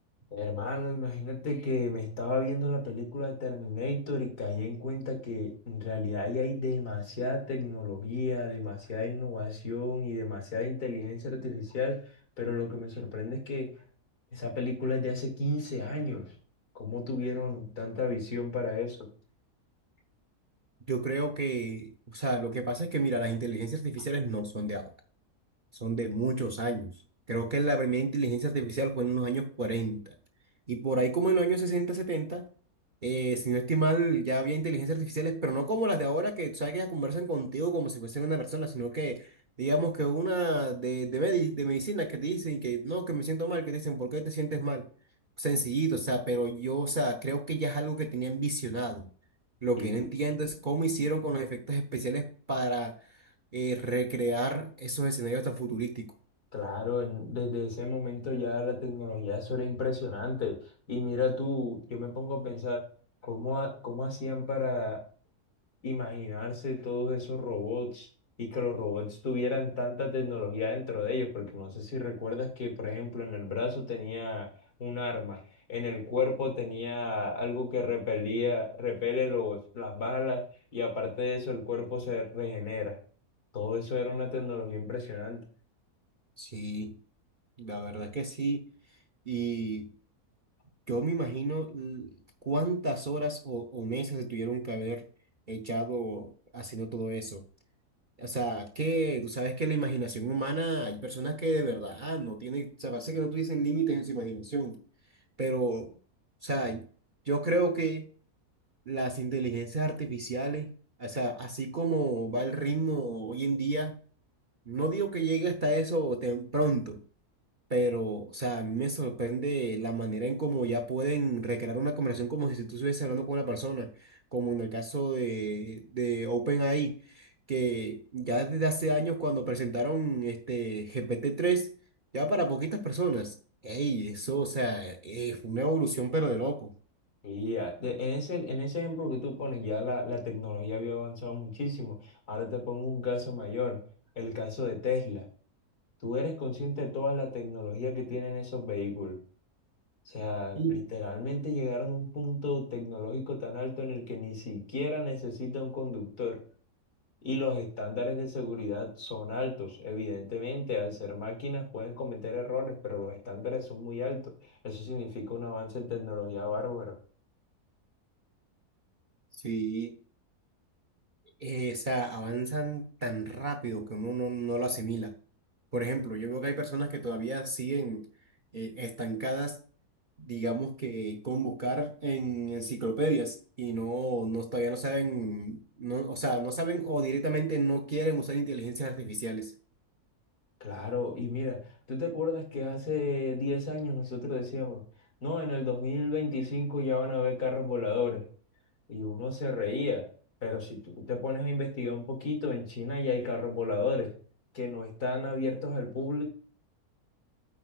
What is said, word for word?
Hermano, imagínate que me estaba viendo la película de Terminator y caí en cuenta que en realidad ahí hay demasiada tecnología, demasiada innovación y demasiada inteligencia artificial, pero lo que me sorprende es que esa película es de hace quince años. ¿Cómo tuvieron tanta visión para eso? Yo creo que, o sea, lo que pasa es que, mira, las inteligencias artificiales no son de ahora, son de muchos años. Creo que la primera inteligencia artificial fue en los años cuarenta. Y por ahí como en los años sesenta setenta eh, si no estoy mal, ya había inteligencias artificiales, pero no como las de ahora, que, sabes, que ya conversan contigo como si fuesen una persona, sino que, digamos que una de, de, medi- de medicina que te dicen que no, que me siento mal, que te dicen, ¿por qué te sientes mal? Sencillito, o sea, pero yo, o sea, creo que ya es algo que tenían visionado. Lo que no Y entiendo es cómo hicieron con los efectos especiales para eh, recrear esos escenarios tan futurísticos. claro, en- desde ese momento ya la tecnología eso era impresionante. Y mira tú, yo me pongo a pensar, ¿cómo, ha- cómo hacían para imaginarse todos esos robots y que los robots tuvieran tanta tecnología dentro de ellos? Porque no sé si recuerdas que, por ejemplo, en el brazo tenía un arma, en el cuerpo tenía algo que repelía, repele los, las balas y aparte de eso el cuerpo se regenera. Todo eso era una tecnología impresionante. Sí, la verdad que sí. Y yo me imagino mm, cuántas horas o, o meses se tuvieron que haber echado haciendo todo eso. O sea, que tú sabes que la imaginación humana, hay personas que de verdad ah, no tienen, o sea, parece que no tuviesen límites en su imaginación. Pero, o sea, yo creo que las inteligencias artificiales, o sea, así como va el ritmo hoy en día, no digo que llegue hasta eso tan pronto, pero, o sea, a mí me sorprende la manera en cómo ya pueden recrear una conversación como si tú estuvieses hablando con una persona, como en el caso de, de OpenAI, que ya desde hace años cuando presentaron este G P T tres ya para poquitas personas. Ey, eso, o sea, eh, fue una evolución pero de loco. Y ya, de- en ese, en ese ejemplo que tú pones, ya la, la tecnología había avanzado muchísimo. Ahora te pongo un caso mayor, el caso de Tesla. Tú eres consciente de toda la tecnología que tienen esos vehículos. O sea, literalmente llegaron a un punto tecnológico tan alto en el que ni siquiera necesita un conductor. Y los estándares de seguridad son altos. Evidentemente, al ser máquinas pueden cometer errores, pero los estándares son muy altos. Eso significa un avance en tecnología bárbaro. Sí, eh, o sea, avanzan tan rápido que uno no, no lo asimila. Por ejemplo, yo veo que hay personas que todavía siguen eh, estancadas, digamos que con buscar en enciclopedias y no, no todavía no saben, no, o sea, no saben o directamente no quieren usar inteligencias artificiales. Claro, y mira, ¿tú te acuerdas que hace diez años nosotros decíamos, no, en el dos mil veinticinco ya van a haber carros voladores? Y uno se reía, pero si tú te pones a investigar un poquito, en China ya hay carros voladores que no están abiertos al público.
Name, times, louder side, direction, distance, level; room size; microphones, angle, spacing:
voice 1, 0.3-12.0 12.4-13.7 14.3-16.3 16.7-19.1 49.8-50.1 56.5-62.8 63.2-65.0 65.8-68.1 68.4-74.5 74.8-75.4 75.7-80.4 80.7-83.0 83.5-85.4 137.2-143.8 144.2-145.2 146.0-149.2 150.1-156.4 157.2-164.3 164.6-166.9 190.6-191.6 191.9-194.8 195.2-198.2 198.9-200.0 200.4-204.1 204.5-206.3, left 3 dB, 80° left, 2.9 m, -32 dB
voice 2, 20.9-24.9 25.8-27.0 27.3-30.1 30.7-32.5 33.0-44.9 45.4-49.1 49.6-53.0 53.5-56.1 86.4-87.0 87.6-88.7 89.3-89.9 90.9-92.2 92.5-95.0 95.5-97.4 98.2-104.8 105.4-106.0 106.4-106.8 107.3-108.1 108.9-110.7 111.0-114.0 114.7-117.0 117.7-131.7 132.1-133.3 133.6-136.7 150.5-150.8 169.4-170.0 171.4-175.1 175.7-178.1 178.5-179.6 180.2-189.5, right 3 dB, 40° right, 0.8 m, -30 dB
8.9 x 8.5 x 2.4 m
omnidirectional pair, 1.7 m